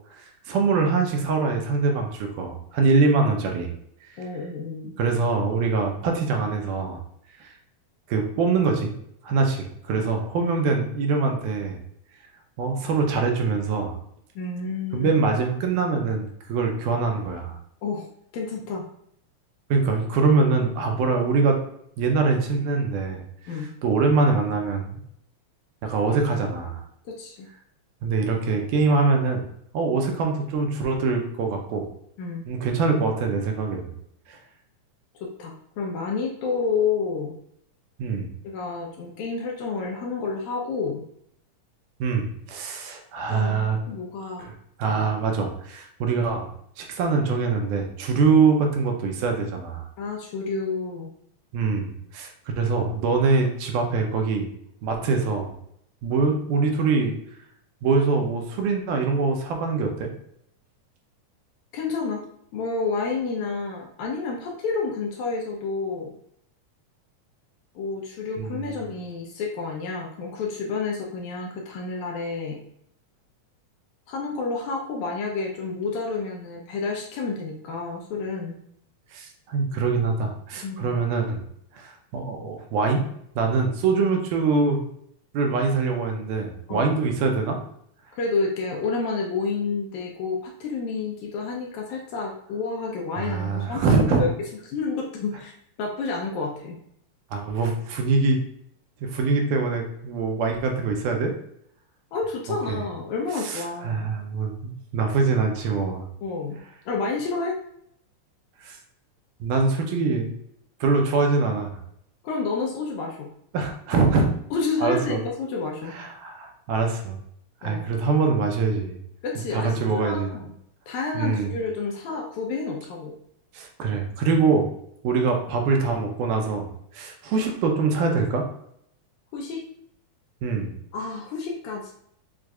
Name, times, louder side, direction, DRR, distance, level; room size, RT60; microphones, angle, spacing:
voice 1, 0.1-3.7 5.0-7.0 7.4-7.5 8.1-8.9 9.2-11.8 12.6-14.0 14.9-17.6 19.7-21.6 22.0-23.2 23.5-25.0 25.8-26.8 28.0-29.4 29.7-31.9 32.5-33.8 34.3-34.4 38.0-38.3 42.0-43.8 44.4-46.5 46.8-49.8 51.5-54.5 54.8-55.5 56.0-57.2 57.8-60.1 68.4-68.8 79.1-81.4 81.7-83.0 83.4-84.9 85.3-87.6 93.2-94.2 97.3-98.4 99.0-101.3 102.7-102.8 103.4-106.1 108.6-108.8 109.4-110.3 110.8-111.8 113.5-114.3 114.8-115.2 115.9-117.2 117.6-119.0 119.5-120.3 121.2-121.5 123.5-124.7 125.0-128.5 130.4-130.7, right 4 dB, 80° right, 3 dB, 2.1 m, -23 dB
voice 2, 4.2-4.9 10.4-10.5 14.4-15.2 17.8-18.1 18.3-18.8 23.5-23.7 27.1-27.5 32.2-32.5 35.4-37.3 38.4-41.0 43.3-44.5 50.0-51.1 61.7-62.2 62.5-66.1 67.8-72.6 74.1-78.6 80.6-81.0 86.7-86.9 88.2-94.3 94.7-95.5 95.8-96.8 102.1-104.1 106.2-106.6 106.9-107.6 112.2-113.3 114.5-116.0 117.6-117.9 119.2-120.5 120.9-123.1 129.3-129.6 130.9-131.9, left 4 dB, 80° left, 0 dB, 1.8 m, -29 dB
6.2 x 2.5 x 2.3 m, 0.72 s
omnidirectional pair, 3.7 m